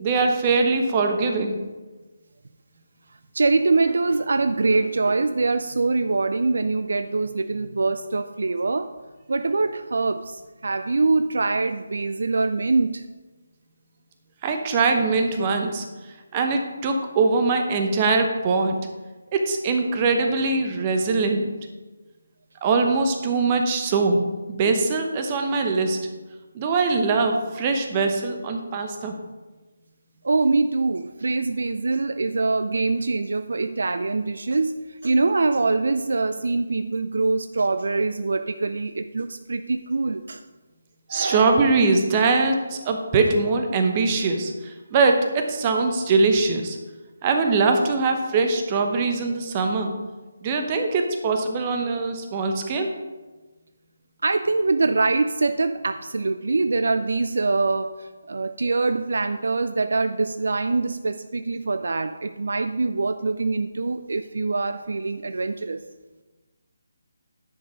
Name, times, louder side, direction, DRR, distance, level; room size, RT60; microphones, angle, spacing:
voice 1, 0.0-1.6 14.4-15.8 16.3-18.8 19.3-21.5 22.6-26.0 26.5-29.1 41.1-46.8 47.2-49.9 50.4-52.9, right 3 dB, 25° right, 4 dB, 1.0 m, -22 dB
voice 2, 3.3-8.9 9.3-13.0 30.2-40.4 41.1-41.7 54.2-65.8, right 3 dB, 65° right, 10 dB, 0.4 m, -24 dB
10.0 x 5.3 x 5.3 m, 1.2 s
figure-of-eight pair, 150°, 0 cm